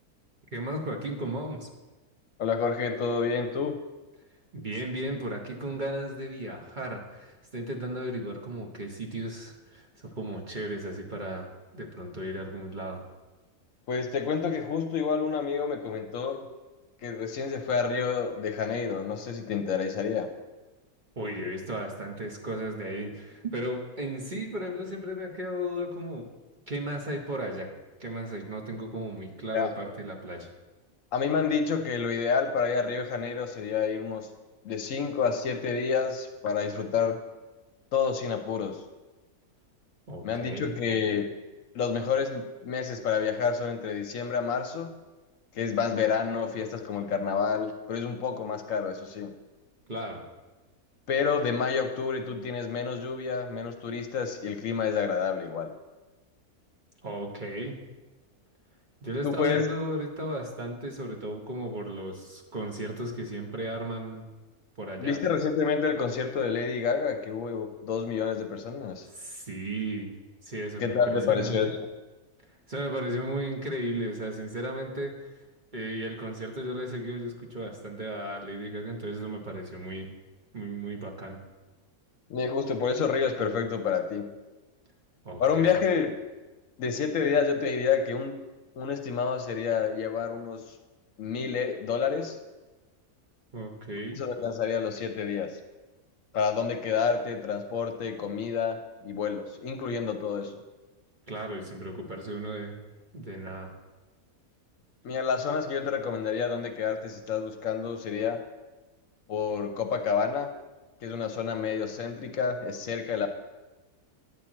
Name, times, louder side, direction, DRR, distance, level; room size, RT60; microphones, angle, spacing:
voice 1, 0.5-1.7 4.5-13.0 21.2-26.3 26.7-27.7 28.0-30.5 40.1-40.8 49.9-50.2 57.0-57.8 59.0-64.2 64.8-65.2 69.1-70.1 70.4-71.6 72.7-75.3 75.7-80.1 80.5-81.4 85.2-85.8 93.5-94.2 101.3-102.8 103.1-103.7, right 1 dB, 35° right, 1 dB, 1.0 m, -35 dB
voice 2, 2.4-3.8 13.9-16.4 17.0-20.3 29.5-29.7 31.1-34.3 34.6-37.2 37.9-38.8 40.2-41.3 41.7-44.9 45.5-49.3 51.1-55.7 59.2-59.7 65.0-69.1 70.8-71.9 82.3-84.3 85.4-86.2 86.8-88.4 88.8-90.7 91.2-92.4 94.2-95.6 96.3-98.8 99.0-100.5 105.0-108.4 109.3-110.5 111.0-113.3, left 6 dB, 65° left, 6 dB, 1.0 m, -29 dB
9.7 x 4.4 x 7.4 m, 1.2 s
omnidirectional pair, 1.6 m